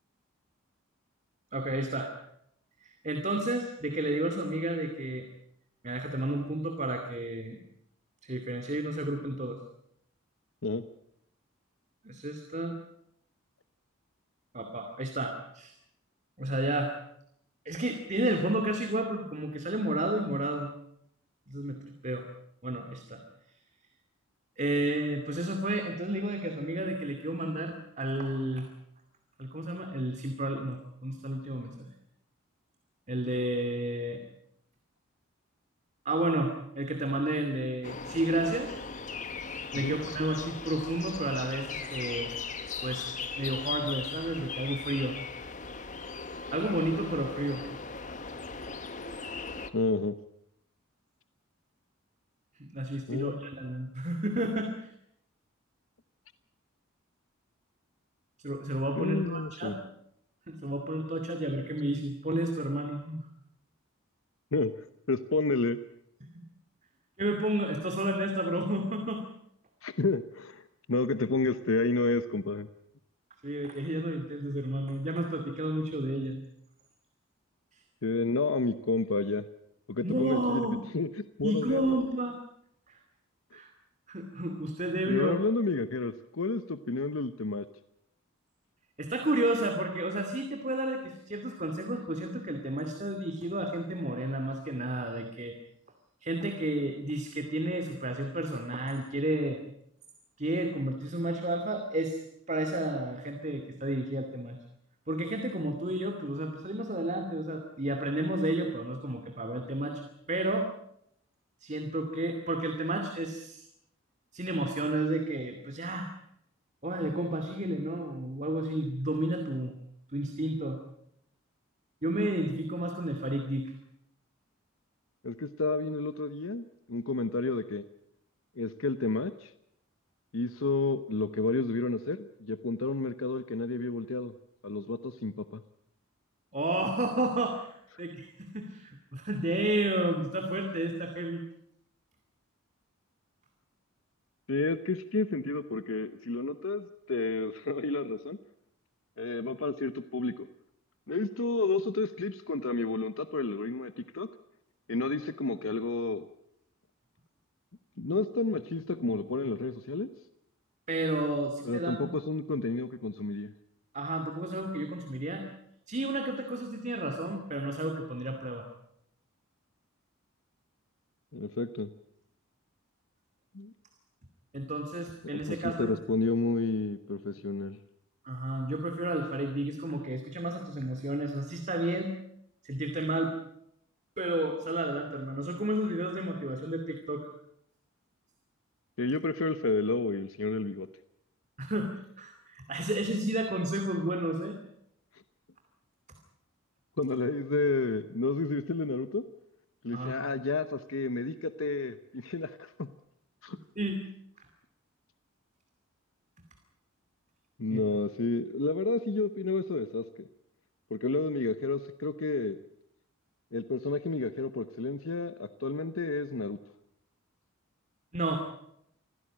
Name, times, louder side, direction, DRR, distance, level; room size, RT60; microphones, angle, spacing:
voice 1, 1.5-2.1 2.8-5.2 5.8-7.6 8.2-9.6 12.0-12.8 14.5-15.7 16.4-16.9 17.6-20.7 21.5-21.8 22.0-22.3 22.6-23.2 24.6-28.7 29.4-31.9 33.1-34.2 36.0-38.8 39.5-42.3 42.8-43.1 43.4-45.2 46.5-47.6 52.6-54.9 58.4-59.9 60.5-63.3 66.2-66.3 67.2-69.2 73.4-76.4 80.0-80.8 81.4-82.4 82.9-83.0 83.5-83.7 84.1-85.4 89.0-95.5 96.2-99.6 100.4-102.2 102.5-104.6 105.1-110.0 110.3-110.7 111.6-113.6 114.3-116.1 116.8-119.7 120.1-120.8 122.0-123.7 136.5-141.4 160.9-162.1 163.9-165.5 165.9-168.7 174.5-175.9 178.2-182.1 182.6-183.3 184.2-187.3 191.6-194.5 199.9-200.1 203.8-204.0 207.7-207.8 218.1-218.4, right 1 dB, 35° right, 5 dB, 2.5 m, -31 dB
sound 1, 37.8-49.7, left 5 dB, 40° left, 1.5 m, -38 dB
voice 2, 49.7-50.1 53.1-53.4 59.0-59.7 64.5-64.7 65.1-65.8 69.8-70.6 70.9-72.7 78.0-79.4 79.9-80.7 80.9-82.0 85.1-87.7 125.2-127.8 128.6-129.5 130.3-134.3 134.6-135.6 144.5-148.4 149.2-150.5 151.1-154.3 154.9-156.2 158.0-160.1 161.6-163.5 171.3-171.9 173.5-173.7 175.5-177.8 189.0-190.9 197.0-199.2 199.8-202.9 203.4-203.6 207.6-210.3 210.9-212.6 213.5-216.6, left 3 dB, 85° left, 12 dB, 0.9 m, -30 dB
25.5 x 16.0 x 8.9 m, 0.73 s
head